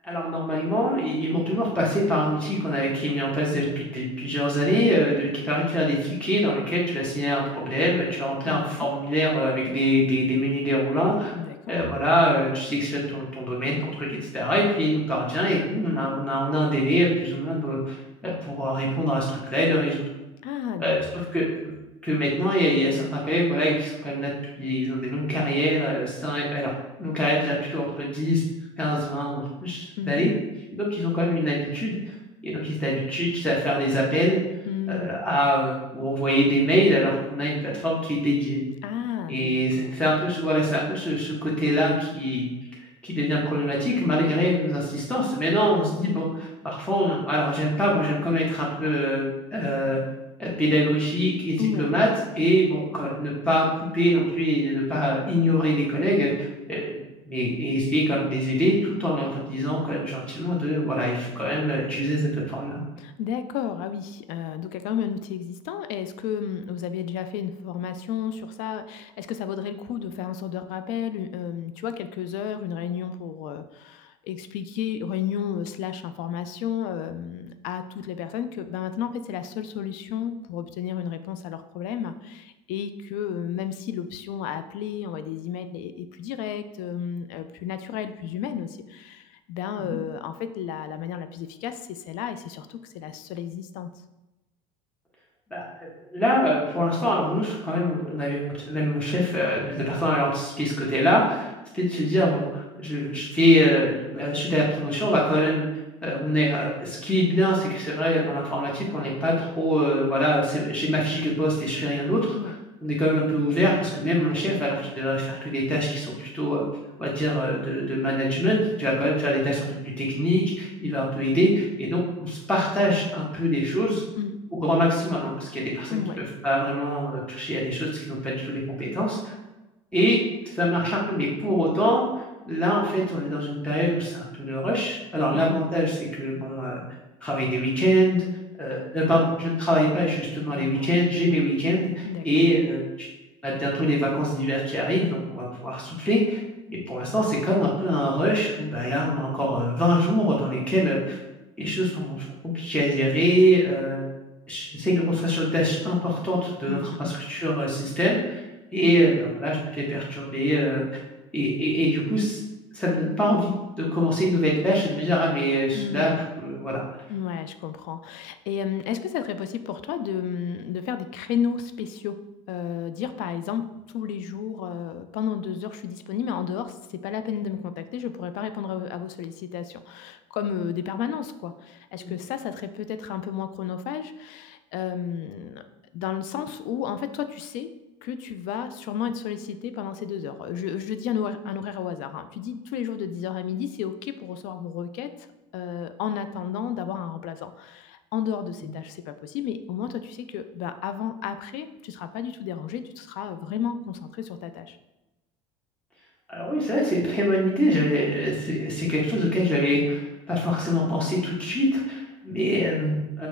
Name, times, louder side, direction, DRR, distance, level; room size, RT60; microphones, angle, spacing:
voice 1, 0.0-11.3 11.7-18.0 18.2-20.0 20.8-21.7 22.0-24.3 24.6-26.7 27.0-28.4 28.8-30.3 30.7-32.1 32.4-34.4 34.9-38.6 39.3-42.5 43.0-50.0 50.4-52.1 52.3-57.0 57.3-62.8 89.8-90.0 95.5-105.6 106.0-112.4 112.8-116.6 117.0-124.0 124.6-126.0 126.4-129.3 129.9-130.2 130.4-136.8 137.2-138.2 138.6-143.1 143.4-146.4 146.7-151.2 151.6-154.0 154.5-158.4 158.7-161.0 161.3-162.4 162.7-166.8 182.0-182.1 206.3-213.3, equal, 5° left, -5 dB, 1.2 m, -24 dB
voice 2, 8.5-8.9 11.3-11.7 20.4-21.0 30.0-30.3 34.7-35.2 38.8-40.0 51.6-52.0 63.0-93.9 112.3-112.6 124.2-124.4 125.9-126.2 135.3-135.6 140.5-141.0 142.0-142.3 156.7-157.1 165.7-166.3 167.1-172.2 172.5-173.6 173.9-185.6 185.9-187.7 188.0-195.3 195.5-204.8, left 9 dB, 60° left, 11 dB, 0.4 m, -32 dB
5.9 x 3.0 x 2.2 m, 0.99 s
hypercardioid pair, 70°, 16 cm